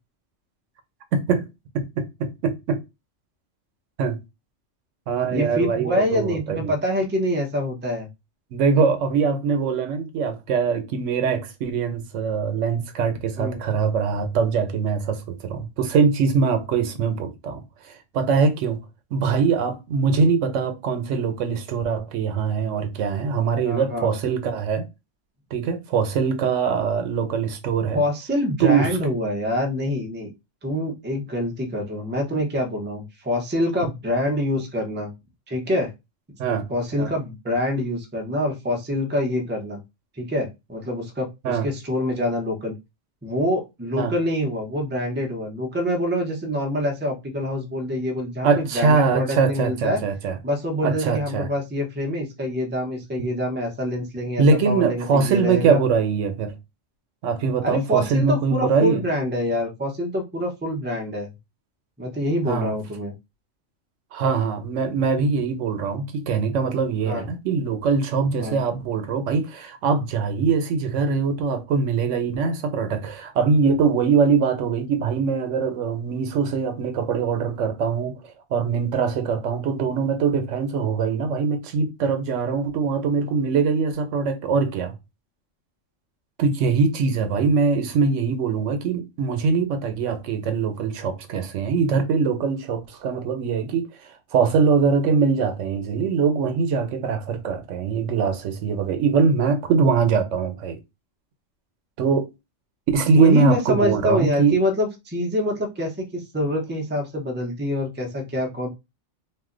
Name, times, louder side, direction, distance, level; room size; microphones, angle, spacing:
voice 1, 1.1-1.5 1.7-2.8 4.0-4.2 5.1-6.8 8.5-18.8 19.1-24.8 25.5-28.0 28.6-29.0 36.4-36.7 37.0-37.1 41.4-41.7 44.0-44.1 48.4-50.4 50.8-51.5 54.4-56.5 57.2-59.0 62.5-62.7 64.1-84.9 86.4-93.9 94.3-100.8 102.0-102.3 102.9-104.6, right 5 dB, 85° right, 1.0 m, -22 dB
voice 2, 5.3-8.1 13.4-13.6 23.6-24.1 27.9-30.3 30.6-35.1 35.5-35.9 36.7-39.8 40.2-42.7 43.2-50.0 50.4-55.8 57.6-61.3 62.0-63.1 67.1-67.2 68.4-68.6 103.1-108.7, left 1 dB, 15° right, 0.5 m, -25 dB
2.6 x 2.1 x 3.7 m
omnidirectional pair, 1.2 m